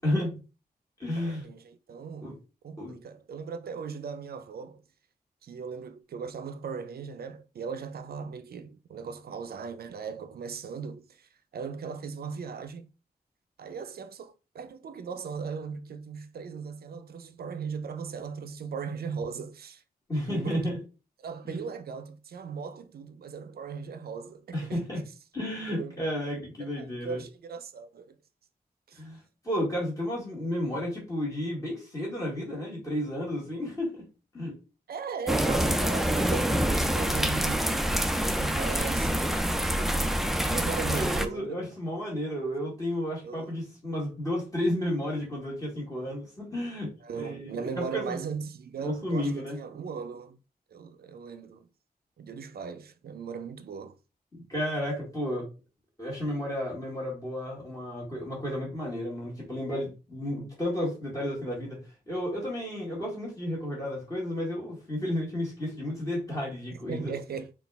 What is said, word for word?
Ai, gente, então complica. Eu lembro até hoje da minha avó, que eu lembro que eu gostava muito do Power Ranger, né? E ela já tava meio que um negócio com Alzheimer na época, começando. Aí eu lembro que ela fez uma viagem. Aí assim, a pessoa perde um pouquinho de noção. Aí eu lembro que eu tinha uns três anos assim, ela trouxe o Power Ranger pra você, ela trouxe um Power Ranger rosa. E o brinquedo era bem legal, tipo, tinha moto e tudo, mas era um Power Ranger rosa. Eu, Caraca, que eu doideira. achei engraçado. Pô, cara, você tem uma memória, tipo, de bem cedo na vida, né? De três anos, assim. É, é, tipo, Eu acho isso, eu acho isso mó maneiro. Eu tenho, acho que papo de umas duas, três memórias de quando eu tinha cinco anos. não, minha É, as memória mais coisas vão antiga, eu acho que sumindo, eu né? tinha um ano, eu, eu lembro, o Dia dos Pais, minha memória é muito boa. Caraca, pô, eu acho a memória, memória boa uma, coi- uma coisa muito maneira, mano. Tipo, lembrar de, de tantos detalhes assim da vida. Eu, eu também, eu gosto muito de recordar das coisas, mas eu, infelizmente, me esqueço de muitos detalhes de coisas.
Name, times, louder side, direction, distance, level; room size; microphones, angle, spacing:
voice 1, 0.0-0.3 1.0-1.5 2.2-2.3 2.8-2.9 20.1-20.8 21.4-21.6 24.5-25.0 25.3-27.2 29.0-29.2 29.4-34.0 34.3-34.5 40.9-48.2 48.8-49.6 54.3-55.5 56.0-61.8 62.1-67.1, left 1 dB, 20° left, 1.6 m, -32 dB
voice 2, 1.2-2.3 2.6-4.8 5.4-12.9 13.6-19.8 20.3-20.7 21.2-25.0 25.7-26.3 26.6-28.2 28.9-29.0 34.9-41.6 43.2-43.6 47.0-50.4 50.7-51.7 52.2-54.0 66.9-67.5, right 6 dB, 70° right, 0.4 m, -38 dB
sound 1, 35.3-41.3, equal, ahead, 0.3 m, -26 dB
4.0 x 2.4 x 3.4 m
wide cardioid pair, 165°, 16 cm